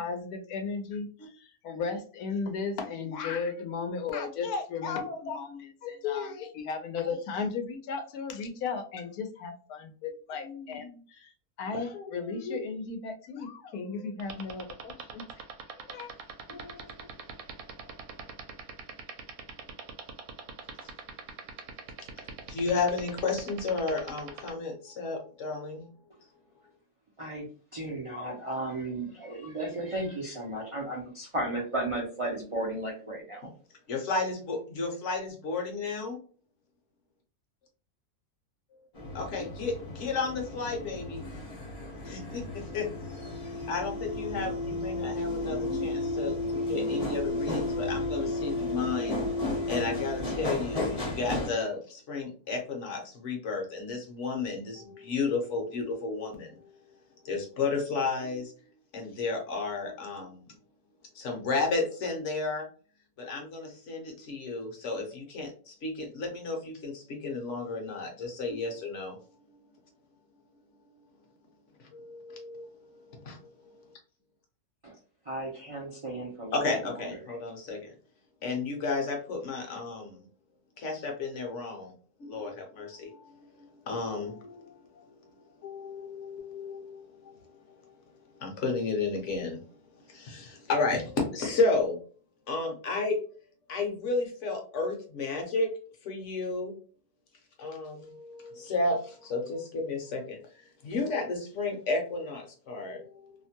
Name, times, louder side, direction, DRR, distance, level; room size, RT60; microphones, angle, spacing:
voice 1, 0.0-11.3 11.6-15.2 15.8-16.1, left 5 dB, 90° left, 6 dB, 1.1 m, -35 dB
fappy laser, 14.2-24.5, right 9 dB, 75° right, 1.0 m, -40 dB
voice 2, 16.5-17.3 17.8-17.9 20.8-20.9 22.0-25.9 33.9-36.2 39.1-41.3 42.0-42.9 43.7-49.2 49.7-56.9 57.2-58.5 58.9-60.5 61.1-62.7 63.2-69.2 71.9-72.7 73.1-73.4 76.5-77.9 78.4-80.2 80.8-81.9 82.2-85.1 85.6-89.6 89.9-92.0 92.5-93.2 93.7-95.7 96.0-96.8 97.6-103.3, left 3 dB, 60° left, 2 dB, 1.0 m, -33 dB
voice 3, 27.7-33.4 45.2-45.3 74.8-75.0 75.2-76.5 77.0-77.2, right 1 dB, 55° right, -3 dB, 0.3 m, -34 dB
sound 1, 38.9-51.5, left 2 dB, 35° left, 0.6 m, -33 dB
2.8 x 2.1 x 2.8 m, 0.41 s
omnidirectional pair, 1.6 m